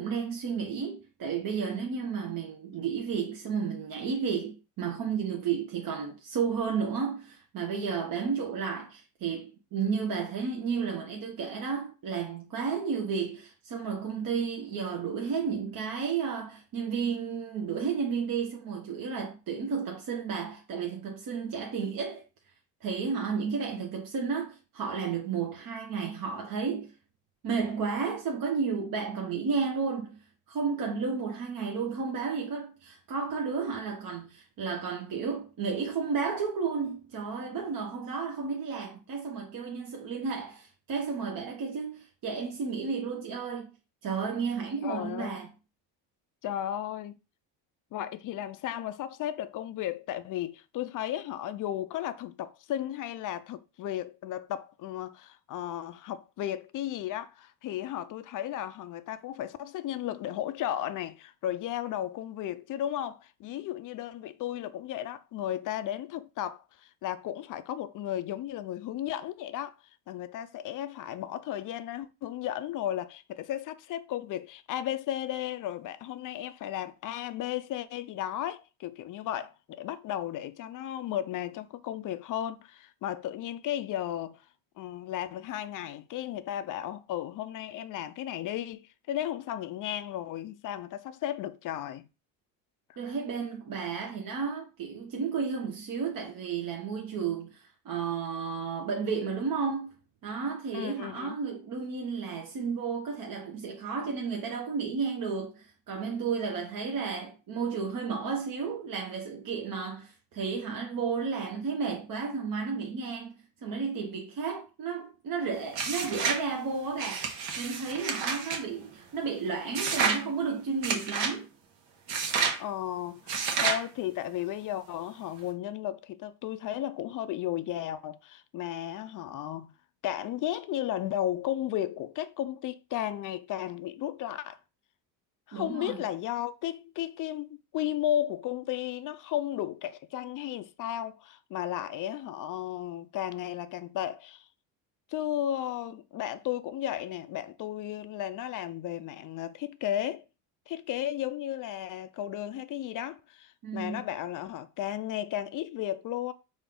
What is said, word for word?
Cũng đang suy nghĩ, tại vì bây giờ nếu như mà mình nghỉ việc xong rồi mình nhảy việc mà không tìm được việc thì còn xu hơn nữa. Mà bây giờ bám trụ lại thì như bà thấy, như là mình ấy tôi kể đó, làm quá nhiều việc xong rồi công ty giờ đuổi hết những cái uh, nhân viên đuổi hết nhân viên đi, xong rồi chủ yếu là tuyển thực tập sinh bà, tại vì thực tập sinh trả tiền ít. Thì họ những cái bạn thực tập sinh đó, họ làm được một hai ngày họ thấy mệt quá, xong có nhiều bạn còn nghỉ ngang luôn, không cần lương một hai ngày luôn, không báo gì. Có có có đứa họ là còn là còn kiểu nghỉ không báo trước luôn. Trời ơi, bất ngờ hôm đó không đến đi làm, cái xong rồi kêu nhân sự liên hệ, cái xong rồi bạn đã kêu chứ dạ em xin nghỉ việc luôn chị ơi. Trời ơi, nghe hoảng hồn lắm Trời ơi, bà. trời ơi. Vậy thì làm sao mà sắp xếp được công việc? Tại vì tôi thấy họ dù có là thực tập sinh hay là thực việc là tập ừ, ờ, học việc cái gì đó, thì họ tôi thấy là họ người ta cũng phải sắp xếp nhân lực để hỗ trợ này, rồi giao đầu công việc chứ, đúng không? Ví dụ như đơn vị tôi là cũng vậy đó, người ta đến thực tập là cũng phải có một người giống như là người hướng dẫn vậy đó, là người ta sẽ phải bỏ thời gian ra hướng dẫn, rồi là người ta sẽ sắp xếp công việc A B C D, rồi bạn hôm nay em phải làm A B C gì đó ấy, kiểu kiểu như vậy, để bắt đầu để cho nó mượt mà trong cái công việc hơn. Mà tự nhiên cái giờ ừ, làm được hai ngày cái người ta bảo ừ hôm nay em làm cái này đi, thế nếu hôm sau nghỉ ngang rồi sao người ta sắp xếp được trời. Tôi thấy bên của bà thì nó kiểu chính quy hơn một xíu, tại vì là môi trường ờ, bệnh viện mà đúng không? Đó Ừ, thì ừ, ừ. họ đương nhiên là xin vô có thể là cũng sẽ khó, cho nên người ta đâu có nghĩ ngang được. Còn bên tôi là bà thấy là môi trường hơi mở xíu, làm về sự kiện mà, thì họ vô nó làm nó thấy mệt quá, xong mai nó nghỉ ngang, xong nó đi tìm việc khác, nó nó dễ nó dễ ra vô á bà, nên thấy họ nó bị nó bị loãng, xong rồi nó không có được chuyên nghiệp lắm. Ờ, thôi thì tại vì bây giờ họ nguồn nhân lực thì tôi tôi thấy là cũng hơi bị dồi dào, mà họ cảm giác như là đầu công việc của các công ty càng ngày càng bị rút lại. Đúng Không biết rồi. là do cái cái cái quy mô của công ty nó không đủ cạnh tranh hay sao mà lại họ càng ngày là càng tệ. Chứ ờ, bạn tôi cũng vậy nè, bạn tôi là nó làm về mạng ờ, thiết kế, thiết kế giống như là cầu đường hay cái gì đó, Ừ. mà nó bảo là họ càng ngày càng ít việc luôn.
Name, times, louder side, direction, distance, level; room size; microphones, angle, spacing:
voice 1, 0.0-22.2 22.8-26.9 27.4-30.2 30.5-43.7 44.0-45.5 93.0-99.9 100.2-117.2 117.6-121.5 135.5-136.0 153.6-154.0, right 5 dB, 45° right, 0.8 m, -32 dB
voice 2, 44.8-45.4 46.4-47.2 47.9-69.8 70.1-84.4 84.8-92.1 100.7-101.4 122.6-129.7 130.0-134.6 135.5-144.5 145.1-150.2 150.7-156.3, left 12 dB, 45° left, 0.4 m, -34 dB
sound 1, 115.7-116.4 117.0-118.6 119.7-120.2 120.8-121.4 122.1-122.6 123.3-123.8, right 5 dB, 65° right, 1.1 m, -29 dB
4.1 x 2.4 x 3.7 m
supercardioid pair, 90°, 47 cm